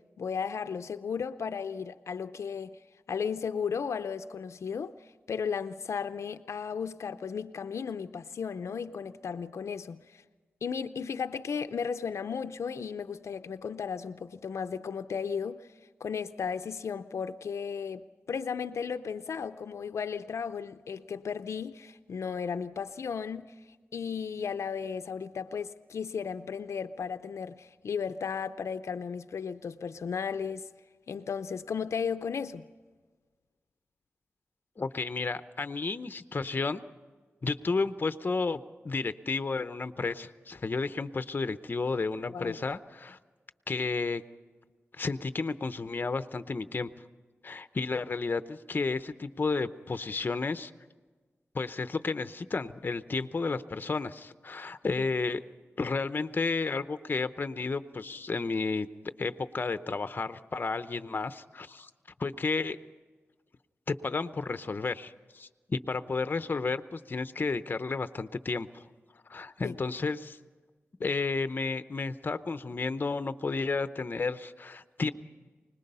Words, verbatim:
Voy a dejar lo seguro para ir a lo que, a lo inseguro o a lo desconocido, pero lanzarme a buscar pues mi camino, mi pasión, ¿no? Y conectarme con eso. Y, mi- y fíjate que me resuena mucho y me gustaría que me contaras un poquito más de cómo te ha ido con esta decisión, porque precisamente lo he pensado, como igual el trabajo el, el que perdí no era mi pasión y a la vez ahorita pues quisiera emprender para tener libertad, para dedicarme a mis proyectos personales. Entonces, ¿cómo te ha ido con eso? Ok, mira, a mí mi situación, yo tuve un puesto directivo en una empresa. O sea, yo dejé un puesto directivo de una Wow. empresa que sentí que me consumía bastante mi tiempo. Y la realidad es que ese tipo de posiciones, pues es lo que necesitan, el tiempo de las personas. Eh, realmente algo que he aprendido, pues en mi época de trabajar para alguien más, fue que te pagan por resolver. Y para poder resolver, pues tienes que dedicarle bastante tiempo. Sí. Entonces, eh, me, me estaba consumiendo, no podía tener tiempo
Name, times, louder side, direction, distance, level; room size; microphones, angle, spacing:
voice 1, 0.2-2.8 3.1-4.9 5.3-10.2 10.6-15.7 16.0-23.5 23.9-30.7 31.1-32.7 42.3-42.6 55.0-55.1 69.6-69.8, left 6 dB, 80° left, 0.5 m, -35 dB
voice 2, 34.8-36.8 37.4-43.2 43.7-44.2 44.9-46.9 47.4-50.7 51.5-55.4 55.8-58.9 59.2-61.9 62.2-62.8 63.9-68.9 69.3-70.4 71.0-75.1, left 4 dB, 40° left, 0.7 m, -32 dB
25.0 x 20.0 x 5.5 m
wide cardioid pair, 90°, 5 cm